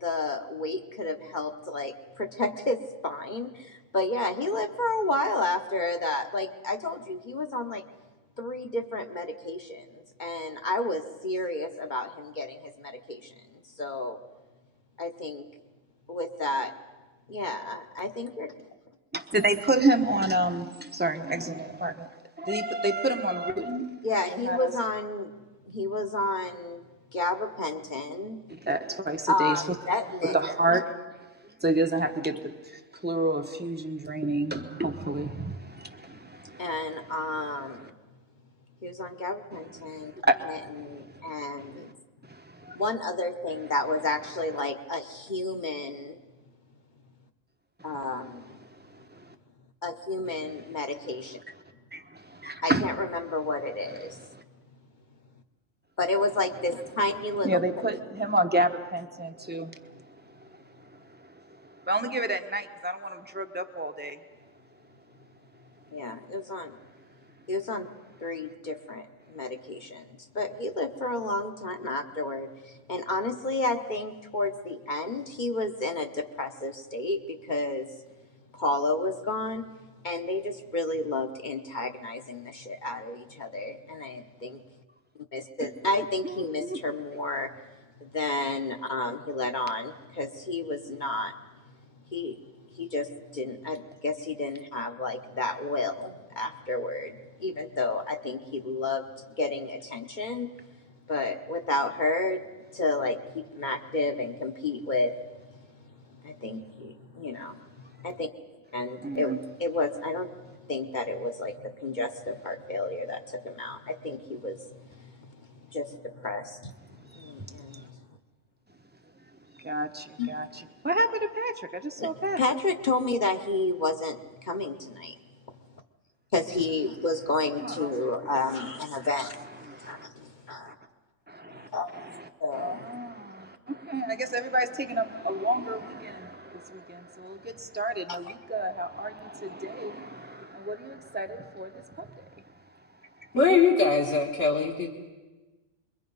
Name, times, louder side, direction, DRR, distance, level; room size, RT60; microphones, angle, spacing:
voice 1, 0.0-2.8 3.0-7.8 8.4-13.3 13.8-14.2 15.0-15.4 16.1-16.7 17.3-18.6 24.0-25.3 25.7-26.8 27.1-28.4 29.3-30.3 30.7-30.8 36.6-37.9 38.8-40.1 40.8-41.9 42.7-46.2 47.8-48.6 49.8-51.4 52.6-54.2 56.0-57.5 65.9-66.8 67.5-67.9 68.2-72.5 72.9-77.9 78.5-79.6 80.0-84.6 85.3-87.5 88.0-91.3 92.1-92.4 92.7-100.5 101.1-102.4 102.7-105.2 106.2-107.7 108.0-108.3 108.7-109.3 109.6-115.1 115.7-116.7 117.1-118.0 120.2-120.3 122.0-122.1 122.4-125.2 126.3-129.4 129.8-130.7 131.5-132.9 138.1-138.2, left 2 dB, 40° left, 5 dB, 1.2 m, -31 dB
voice 2, 19.1-24.0 24.3-24.8 28.5-29.8 30.2-37.9 39.7-41.9 42.2-42.8 44.4-44.6 47.8-49.3 50.4-51.6 51.9-52.9 53.9-54.4 57.4-64.2 85.8-86.8 109.0-109.4 117.0-117.9 119.5-122.4 127.6-128.8 129.6-130.1 130.7-130.8 131.3-142.6 143.1-143.3, right 1 dB, 10° right, 6 dB, 0.9 m, -31 dB
voice 3, 143.3-144.9, left 5 dB, 65° left, -4 dB, 2.0 m, -22 dB
27.0 x 22.5 x 5.5 m, 1.2 s
omnidirectional pair, 1.3 m